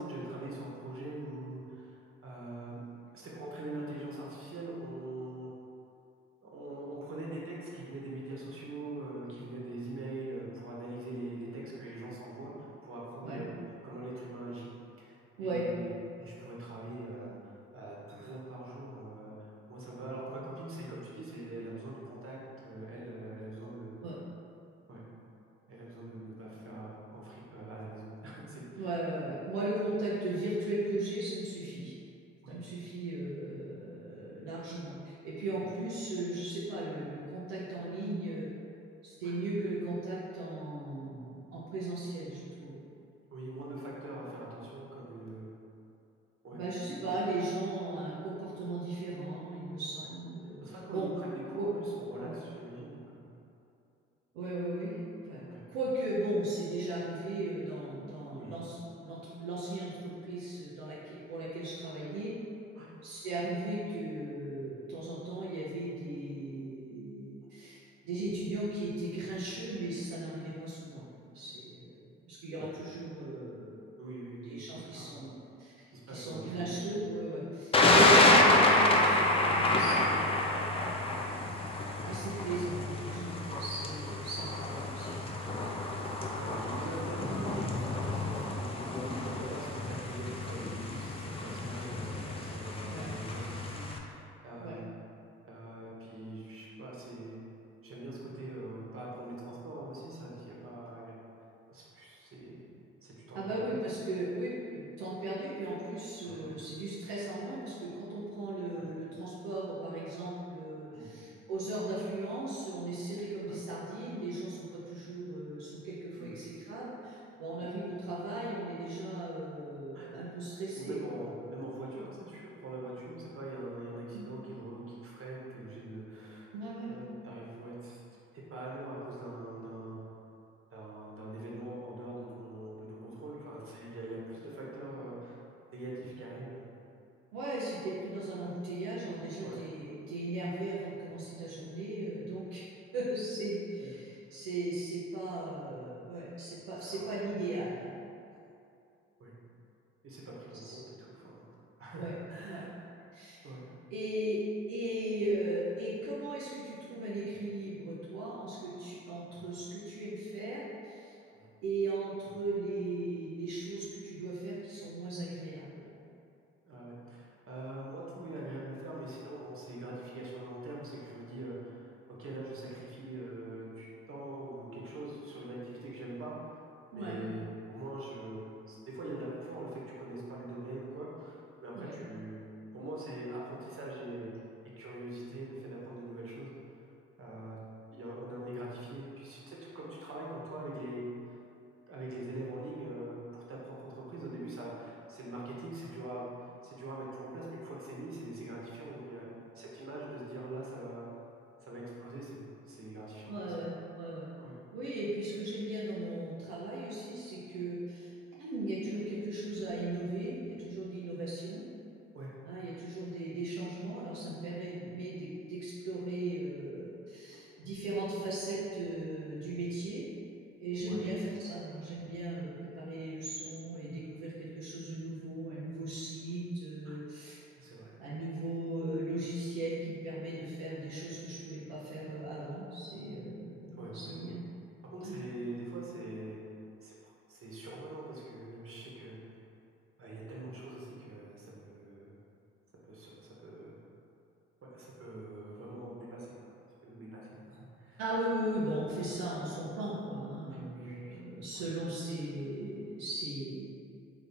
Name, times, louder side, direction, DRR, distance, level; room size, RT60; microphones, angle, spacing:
voice 1, 0.0-2.8 3.1-5.5 6.4-13.6 13.8-14.7 15.0-15.9 16.2-24.0 24.9-25.0 25.7-28.9 32.4-32.6 39.2-39.3 43.3-45.5 46.4-46.6 46.9-47.2 50.6-51.7 52.0-53.3 55.5-55.6 58.3-58.6 62.7-62.9 72.6-72.7 74.0-75.1 75.9-76.9 81.2-81.4 83.8-83.9 86.4-89.0 89.2-94.9 95.4-97.4 97.8-101.1 101.7-102.6 103.0-103.8 106.2-106.5 110.9-111.1 116.1-116.4 117.5-117.6 119.9-120.1 120.8-126.5 126.8-128.0 128.5-130.0 130.7-135.4 135.7-136.7 139.4-139.6 143.8-143.9 146.8-147.0 148.3-148.4 149.2-149.3 150.0-151.4 151.8-152.9 153.4-153.7 161.2-161.5 166.6-171.9 172.2-176.6 176.9-178.4 178.7-182.4 182.7-184.4 184.8-186.9 187.2-187.6 187.9-191.4 191.9-199.3 199.5-201.1 201.6-203.6 204.4-204.5 212.1-212.3 220.9-221.0 226.8-227.0 227.6-227.9 233.8-234.3 234.9-236.4 236.8-236.9 237.3-239.2 240.0-242.2 242.9-243.8 244.6-246.3 246.8-248.0 249.2-249.3 250.5-251.2 251.5-251.6, right 2 dB, 45° right, -4 dB, 1.2 m, -43 dB
voice 2, 28.8-31.9 32.5-38.5 39.0-42.8 46.5-50.6 50.9-51.1 51.6-51.7 52.2-52.3 54.3-62.3 63.0-73.9 74.5-75.7 76.1-80.7 81.6-85.3 92.8-93.1 94.6-94.8 103.3-121.6 124.1-124.2 126.5-127.0 137.3-142.6 142.9-144.0 144.3-147.9 150.6-150.7 151.9-152.1 152.4-152.6 153.1-153.5 153.9-154.4 154.7-161.2 161.6-165.9 176.9-177.3 181.7-182.0 203.3-204.3 204.7-208.1 208.4-211.6 212.4-220.0 220.6-227.4 228.0-234.4 235.0-235.2 248.0-253.7, right 2 dB, 80° right, -7 dB, 0.7 m, -37 dB
Thunder, 77.7-94.0, left 2 dB, 20° left, 0.5 m, -29 dB
3.8 x 2.7 x 4.3 m, 2.6 s
hypercardioid pair, 45°, 30 cm